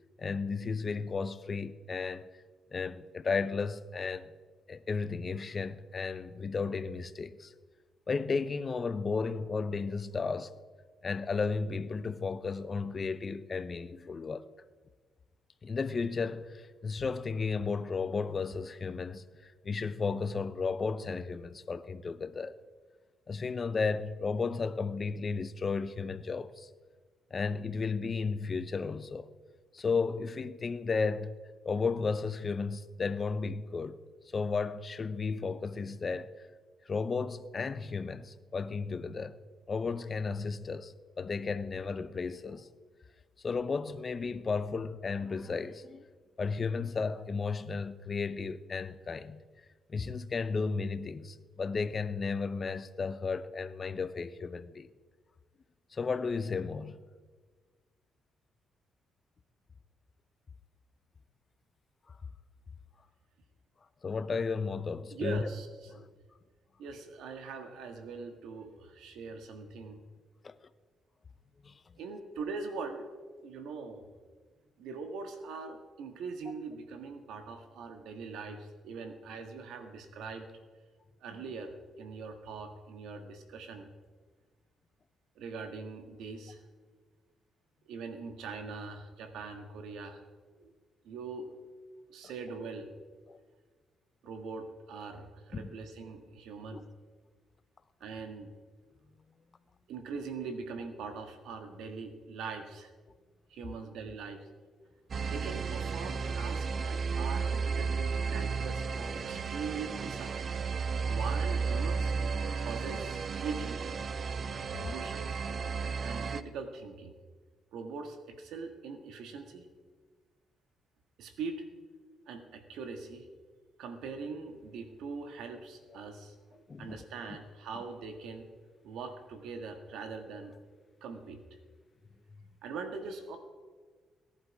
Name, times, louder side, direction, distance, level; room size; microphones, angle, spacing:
voice 1, 0.2-2.3 2.7-4.3 4.7-7.5 8.1-10.5 11.0-14.5 15.6-22.5 23.3-26.7 27.3-29.3 29.7-31.3 31.6-34.0 34.3-36.3 36.9-39.4 39.7-42.7 43.4-46.1 46.4-49.4 49.9-54.9 55.9-57.0 64.0-65.5 65.9-66.0 70.4-70.5 71.6-71.7 93.3-93.4 95.5-95.7 96.7-96.8 126.7-127.0, left 4 dB, 35° left, 0.7 m, -34 dB
voice 2, 65.1-66.0 66.8-70.0 72.0-73.1 73.4-74.1 74.8-80.5 81.2-83.9 85.4-86.6 87.9-90.2 90.6-90.7 91.0-91.5 92.1-92.9 94.2-96.9 98.0-98.5 99.9-102.9 103.5-104.5 105.3-110.4 110.7-112.1 112.6-114.0 114.8-115.4 116.0-117.1 117.7-119.7 121.2-121.7 122.3-123.3 123.8-128.5 128.8-130.5 131.0-131.4 132.6-133.4, right 4 dB, 80° right, 1.7 m, -42 dB
sound 1, 105.1-116.4, right 5 dB, 45° right, 0.6 m, -33 dB
17.5 x 11.0 x 4.8 m
cardioid pair, 90°, 0 cm